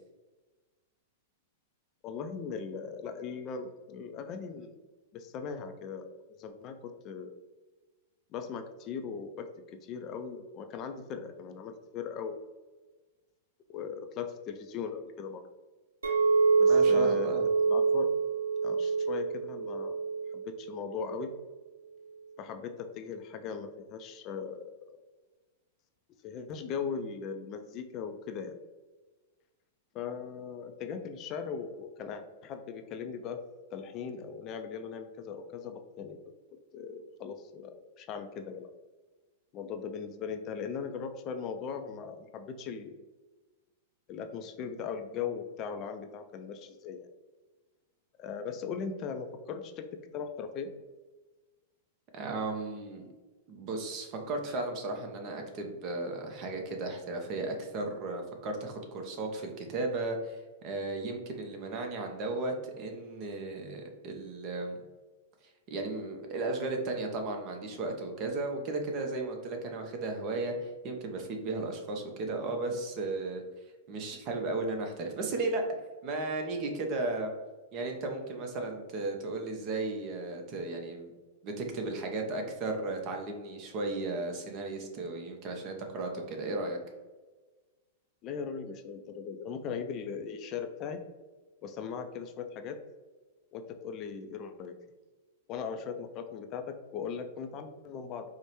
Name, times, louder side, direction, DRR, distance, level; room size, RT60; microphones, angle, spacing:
voice 1, 2.0-4.8 5.1-6.1 6.4-6.7 7.0-7.3 8.3-12.4 13.7-15.4 16.6-18.1 18.6-19.9 20.3-21.3 22.4-24.6 26.2-28.5 29.9-33.4 33.7-36.2 36.7-38.7 39.5-43.0 44.1-47.1 48.2-49.9 50.1-50.7 88.2-91.0 91.6-92.8 93.5-94.7 95.5-98.2, left 6 dB, 40° left, 6 dB, 0.4 m, -39 dB
Chink clink, 16.0-21.2, right 5 dB, 90° right, 0.6 m, -27 dB
voice 2, 16.6-17.5 52.1-53.1 53.5-64.8 65.7-73.4 73.9-75.6 76.0-77.3 77.7-81.1 81.4-86.8, right 2 dB, 45° right, 3 dB, 0.7 m, -35 dB
4.5 x 2.1 x 3.0 m, 1.3 s
hypercardioid pair, 105°, 0 cm